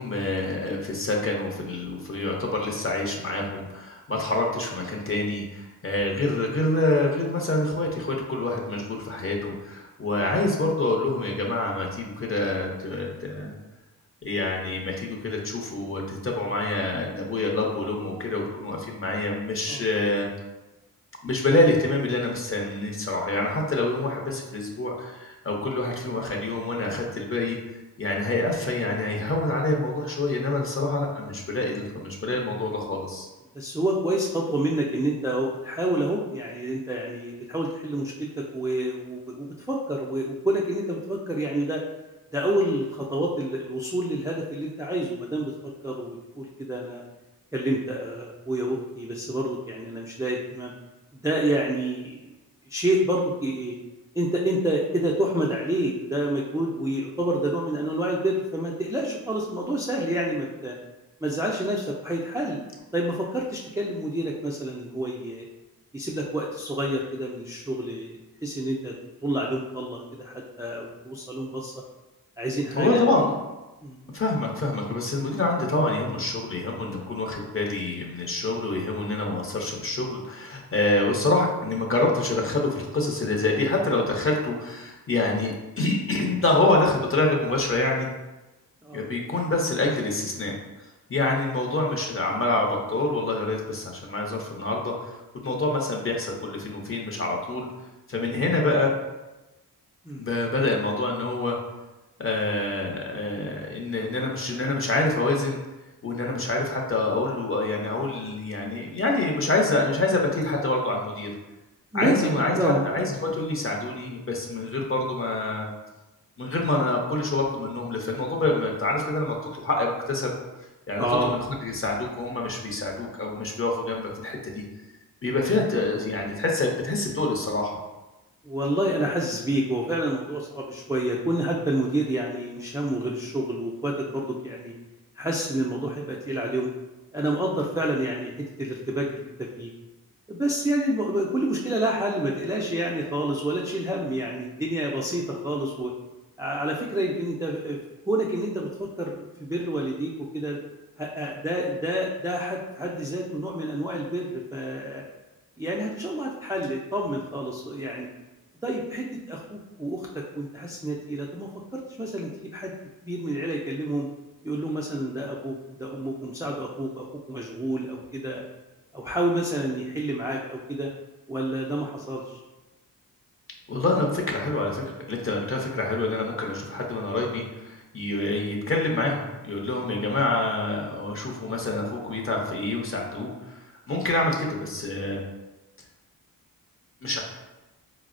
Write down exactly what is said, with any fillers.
آآ في السكن وفي ال وفي يعتبر لسه عايش معاهم، ما اتحرّكتش في مكان تاني آآ غير غير غير مثلًا إخواتي، إخواتي كل واحد مشغول في حياته، وعايز برضه أقول لهم يا جماعة ما تيجوا كده ت ت يعني ما تيجوا كده تشوفوا تتابعوا معايا لأبويا الأب ولأمه وكده وتكونوا واقفين معايا، مش مش بالاقي الاهتمام اللي أنا مستنيه الصراحة، يعني حتى لو يوم واحد بس في الأسبوع أو كل واحد فيهم أخد يوم وأنا أخدت الباقي، يعني هيقف يعني هيهوّن عليّا الموضوع شوية، إنما الصراحة لأ، مش بالاقي ال مش بالاقي الموضوع ده خالص. بس هو كويس خطوة منّك إن أنت أهو بتحاول أهو، يعني أنت يعني بتحاول تحل مشكلتك و وب وبتفكّر و وكونك إن أنت بتفكّر يعني ده ده أول خطوات ال الوصول للهدف اللي أنت عايزه، ما دام بتفكّر وبتقول كده أنا كلّمت أبويا وأختي بس برضُك يعني أنا مش لاقي اهتمام، ده يعني شيء برضُك ي أنت أنت كده تُحمد عليه، ده مجهود ويعتبر ده نوع من أنواع البِر، فما تقلقش خالص الموضوع سهل يعني ما ت ما تزعّلش نَفْسك وهيتحل. طيب ما فكّرتش تكلّم مديرك مثلًا إن هو ي يسيب لك وقت صغير كده من الشغل، بحيث إن أنت تطُل عليهم طَلّة كده حتى أو تبُص عليهم بصّة، عايزين والله حاجة؟ طبعًا إمم. فاهمك، فاهمك، بس المدير عندي طبعًا يهمه الشغل، يهمه إني أكون واخد بالي من الشغل، ويهمه إن أنا ما اقصّرش في الشغل، آآ والصراحة إني ما جرّبتش أدخّله في القصص اللي زي دي، حتى لو دخّلته يعني لأ هو داخل بطريقة غير مباشرة يعني آه. بيكون بس لأجل الاستثناء، يعني الموضوع مش عمّال على بطّال والله يا ريت بس عشان معايا ظرف النهارده، والموضوع مثلًا بيحصل كل فين وفين مش على طول، فمن هنا بقى ب إمم. بدأ الموضوع إن هو آآ إن إن أنا مش إن أنا مش عارف أوازن، وإن أنا مش عارف حتى أقول له يعني أقول يعني يعني مش عايز مش عايز أبقى تقيل حتى برضه على المدير، عايز م عايز حد آه. عايز إخواتي دول يساعدوني بس من غير برضه ما من غير ما أنا كل شوية أطلب منهم، ل فالموضوع بقى أنت عارف كده لمّا بتطلب حق مُكتسب، يعني تطلب من آه. إخواتك يساعدوك وهُم مش بيساعدوك أو مش بيقفوا جنبك في الحتّة دي، بيبقى فيها ت يعني تحس بتحس بتُقل الصراحة. والله أنا حاسس بيك، هو فعلًا الموضوع صعب شوية، كون حتى المدير يعني مش هَمُّه غير الشغل وأخواتك برضُك يعني حاسس إن الموضوع هيبقى تقيل عليهم، أنا مقدّر فعلًا يعني حتّة الارتباك اللي أنت فيه، بس يعني الم كل مشكلة لها حل ما تقلقش يعني خالص ولا تشيل هَم، يعني الدنيا بسيطة خالص و على فكرة يمكن أنت ف كونك إن أنت بتفكّر في بِر والديك وكده ه أ ده ده ده حد في حد ذاته نوع من أنواع البِر، ف يعني إن شاء الله هتتحل، اتطمن خالص يعني. طيب حتّة أخوك وأختك وأنت حاسس إن هي تقيلة، طب ما فكّرتش مثلًا تجيب حد كبير من العيلة يكلمهم، يقول لهم مثلًا ده أبوك، ده أمكم، ساعدوا أخوك، أخوك مشغول أو كده، أو حاول مثلًا يحل معاك أو كده، والّا ده ما حصلش؟ والله أنا فكرة حلوة على فكرة، اللي أنت قُلتها فكرة حلوة إن أنا ممكن أشوف حد من قرايبي ي يتكلم معاهم، يقول لهم يا جماعة شوفوا مثلًا أخوكم يتعب في إيه وساعدوه، ممكن أعمل كده بس آه، مش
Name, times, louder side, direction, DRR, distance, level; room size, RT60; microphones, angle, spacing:
voice 1, 0.0-13.6 14.2-20.3 21.2-27.6 28.0-33.3 72.7-73.4 74.1-88.1 88.9-90.5 91.1-97.7 98.1-98.9 100.2-101.6 102.2-105.6 106.0-111.3 111.9-115.7 116.4-120.3 120.9-124.6 125.2-127.8 173.7-183.6 183.9-185.2 187.0-187.2, left 2 dB, 35° left, 0 dB, 0.7 m, -26 dB
voice 2, 33.5-41.8 42.3-47.0 47.5-50.7 51.2-52.2 52.7-53.8 54.1-60.8 61.2-62.6 62.9-65.5 65.9-69.0 69.2-71.7 72.4-73.1 73.8-74.0 88.8-89.1 100.0-100.3 111.9-112.8 121.0-121.3 128.4-134.7 135.2-136.7 137.1-139.7 140.3-145.9 146.4-147.8 148.1-150.6 151.0-155.0 155.6-158.1 158.6-162.7 163.1-164.1 164.4-168.4 168.9-170.9 171.3-172.4 187.1-187.2, right 1 dB, 10° right, -3 dB, 0.4 m, -28 dB
4.0 x 2.0 x 2.5 m, 1.1 s
cardioid pair, 55°, 37 cm